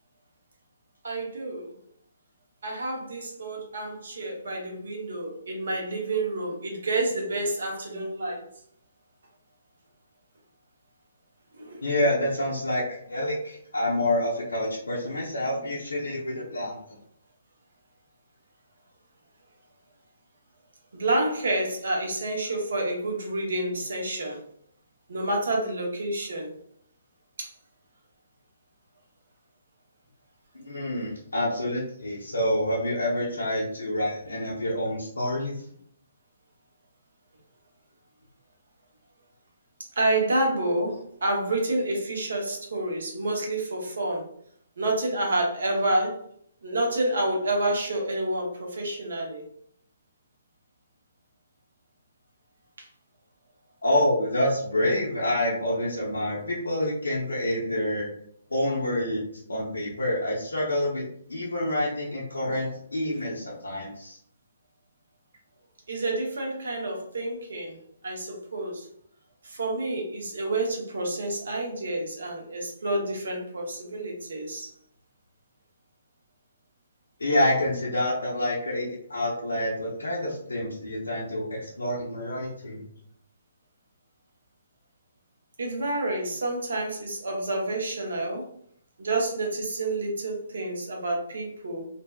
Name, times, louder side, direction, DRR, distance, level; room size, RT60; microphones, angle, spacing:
voice 1, 1.0-1.7 2.6-8.5 11.5-11.9 20.9-24.4 25.1-26.5 27.4-27.5 39.9-44.3 44.8-46.2 46.6-49.4 52.8-52.9 65.9-67.8 68.0-68.9 69.4-74.7 85.6-88.4 89.0-91.9, right 2 dB, 70° right, 0 dB, 0.8 m, -29 dB
voice 2, 11.8-16.8 30.7-35.6 53.8-58.1 58.5-64.2 77.2-82.8, left 1 dB, 90° left, -5 dB, 0.6 m, -27 dB
2.5 x 2.1 x 2.3 m, 0.66 s
hypercardioid pair, 135°, 0 cm